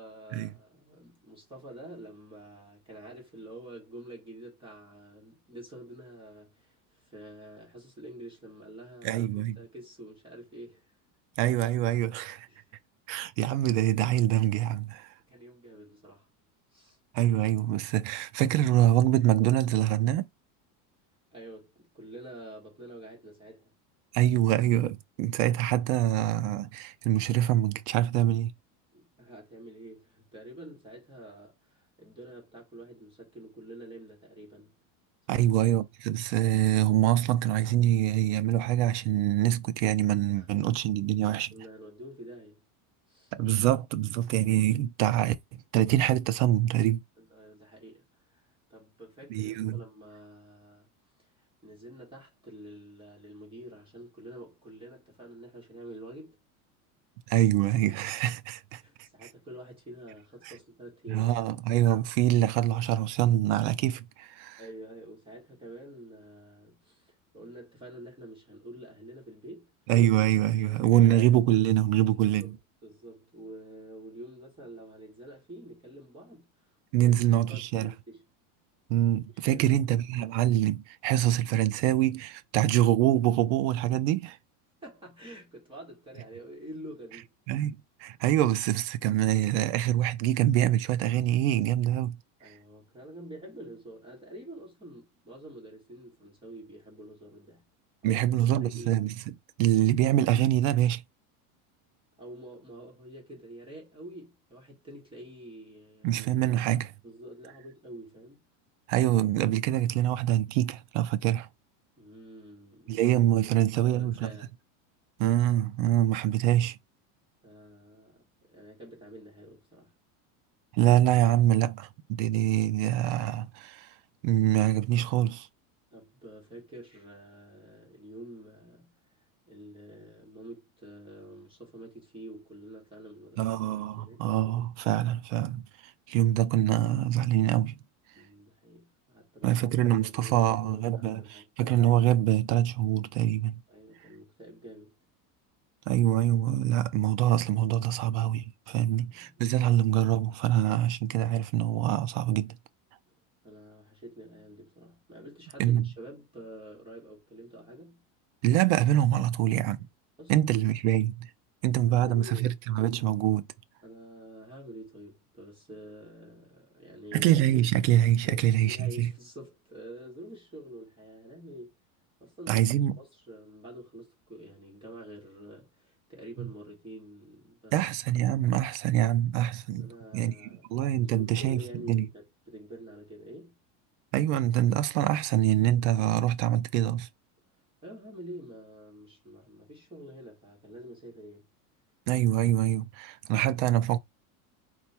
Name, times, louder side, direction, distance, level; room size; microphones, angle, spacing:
voice 1, 0.0-9.3 9.6-10.9 12.5-12.7 15.3-16.3 16.7-17.0 21.3-23.7 28.9-34.7 35.2-35.5 40.3-40.5 41.5-42.6 43.1-43.3 47.2-50.9 51.2-56.4 58.8-61.3 64.6-69.7 70.5-71.1 72.1-72.5 72.8-76.5 77.0-77.2 77.5-78.2 79.3-79.7 84.8-87.3 92.4-97.6 98.0-99.1 102.2-106.1 107.0-108.4 112.0-113.0 113.4-114.6 117.4-119.9 125.9-128.9 129.4-134.2 138.1-139.6 140.0-141.5 143.7-144.9 148.8-149.5 153.4-158.0 160.2-160.3 161.9-162.6 163.8-167.3 168.2-171.7 172.2-177.7 179.7-180.7 181.0-183.6 187.8-191.5, right 1 dB, 10° right, 1.5 m, -47 dB
voice 2, 9.0-9.6 11.4-12.5 13.1-15.1 17.1-20.3 24.1-28.5 35.3-41.5 43.3-45.4 45.7-47.0 49.3-49.8 57.3-58.8 61.1-64.6 69.9-72.6 76.9-77.9 78.9-84.4 87.5-92.2 98.0-101.0 106.0-106.9 108.9-111.5 112.9-114.3 115.2-116.8 120.7-123.9 124.2-125.5 133.4-135.6 136.1-137.7 139.4-143.6 145.9-152.6 155.6-155.9 158.4-159.9 160.3-161.3 161.6-163.5 167.1-169.1 172.5-173.0 176.4-176.5 177.7-180.3 180.7-181.6 181.9-182.1 184.1-187.1 192.1-194.0, right 13 dB, 55° right, 0.5 m, -25 dB
4.4 x 2.3 x 4.2 m
supercardioid pair, 160°, 45 cm